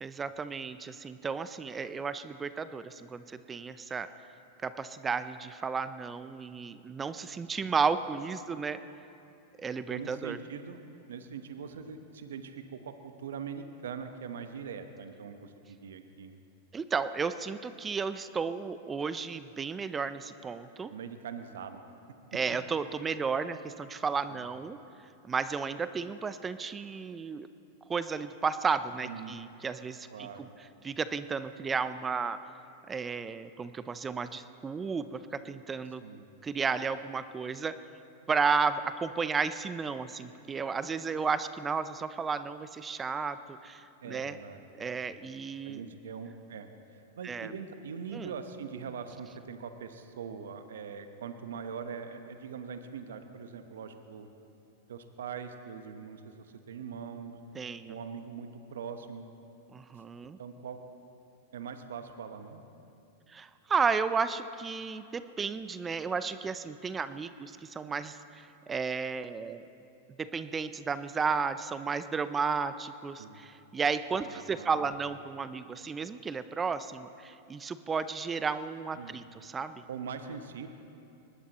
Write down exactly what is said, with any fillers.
Exatamente, assim, então, assim, eh, eu acho libertador, assim, quando você tem essa capacidade de falar não e não se sentir mal com isso, né, é Nesse libertador. sentido nesse sentido, você se se identificou com a cultura americana, que é mais direta, então você diria que Então, eu sinto que eu estou hoje bem melhor nesse ponto. americanizado. É, eu tô tô melhor na questão de falar não, mas eu ainda tenho bastante coisa ali do passado, né, Uhum, que que às vezes fico claro. fica tentando criar uma, eh, como que eu posso dizer, uma desculpa, ficar tentando Sim. criar ali alguma coisa pra acompanhar esse não, assim, porque eu às vezes eu acho que: "Nossa, só falar não vai ser chato", né, É, eh, a e gente quer um é. Mas e vem cá, é. e o nível, Hum. assim, de relação que você tem com a pessoa, eh, quanto maior é é, digamos, a intimidade, por exemplo, lógico, teus pais, teus irmãos, não sei se você tem irmãos, um Tenho. amigo muito próximo, Aham. então qual é mais fácil falar não? Ah, eu acho que depende, né, eu acho que, assim, tem amigos que são mais, eh, dependentes da amizade, são mais dramáticos, Sim. e aí quando você fala não pra um amigo, assim, mesmo que ele é próximo, isso pode gerar um Hum. atrito, sabe. Ou mais sensível.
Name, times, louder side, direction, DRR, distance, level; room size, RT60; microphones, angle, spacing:
voice 1, 0.0-4.1 4.6-8.8 9.6-10.4 16.7-20.9 22.3-24.8 25.2-27.5 27.9-30.5 30.8-32.4 32.9-36.0 36.4-37.8 38.3-44.4 44.8-45.8 47.2-47.5 48.1-48.3 57.5-57.9 59.7-60.4 63.3-69.6 70.2-79.8, right 5 dB, 20° right, 13 dB, 0.6 m, -33 dB
voice 2, 9.9-10.8 11.1-16.4 20.9-21.8 24.3-24.4 29.0-29.3 30.1-30.6 36.0-36.3 44.0-45.0 45.6-46.7 47.2-54.3 54.9-57.4 57.9-59.3 59.9-60.0 60.4-60.8 61.5-62.6 73.2-73.4 74.2-74.9 79.0-79.2 79.9-80.7, right 6 dB, 75° right, 8 dB, 1.1 m, -42 dB
23.0 x 19.5 x 3.1 m, 2.7 s
hypercardioid pair, 100°, 0 cm